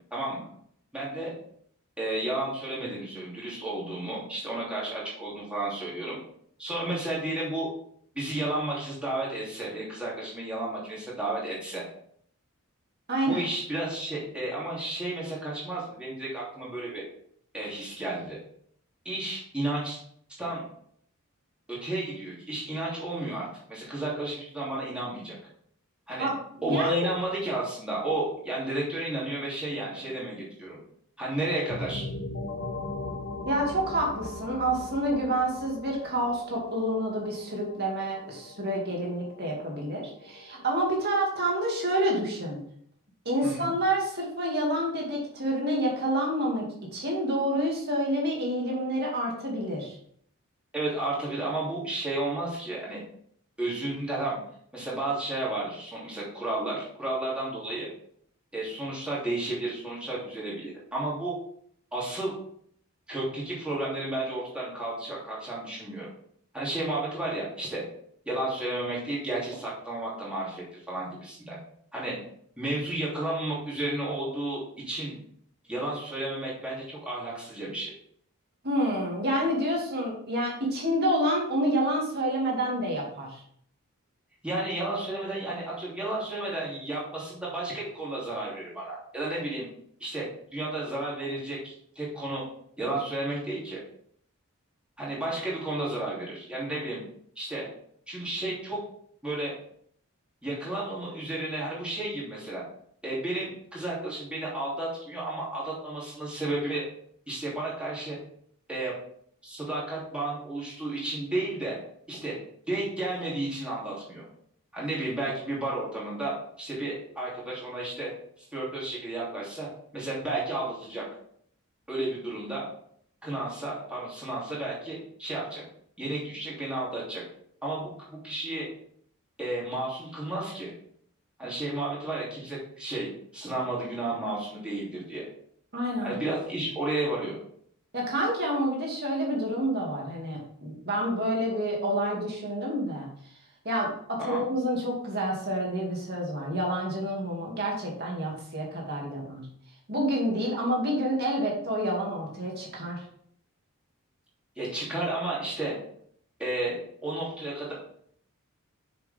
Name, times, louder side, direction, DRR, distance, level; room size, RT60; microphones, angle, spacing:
voice 1, 0.1-0.4 0.9-1.3 2.0-6.2 6.6-7.7 8.1-11.9 13.2-17.0 17.5-18.4 19.0-20.0 20.4-20.6 21.7-25.4 26.1-26.3 26.6-30.8 31.2-32.1 43.4-43.7 50.7-53.0 53.6-54.4 54.7-57.9 58.5-61.4 61.9-62.3 63.1-66.1 66.5-67.8 68.3-71.6 71.9-72.2 72.6-75.1 75.7-77.9 84.4-89.7 90.0-90.3 90.5-92.4 92.8-93.8 95.0-97.0 97.4-97.7 98.1-98.8 99.2-99.5 100.4-102.6 103.0-106.8 107.3-108.2 108.7-108.9 109.4-111.8 112.1-112.3 112.7-114.2 114.7-118.1 118.5-119.7 119.9-121.0 121.9-122.7 123.2-125.6 126.0-127.2 127.6-128.7 129.4-130.7 131.4-133.1 133.3-135.3 136.0-137.4 144.2-144.4 154.6-155.8 156.4-157.7, right 2 dB, 5° right, -7 dB, 2.8 m, -32 dB
voice 2, 13.1-13.4 26.2-26.4 26.6-27.1 33.5-42.6 43.3-46.7 46.9-50.0 78.6-83.4 135.7-136.4 137.9-143.1 143.6-149.5 149.9-153.0, right 1 dB, 45° right, -2 dB, 2.3 m, -28 dB
sound 1, 31.7-41.3, left 2 dB, 50° left, 0.8 m, -40 dB
6.9 x 6.5 x 3.5 m, 0.64 s
head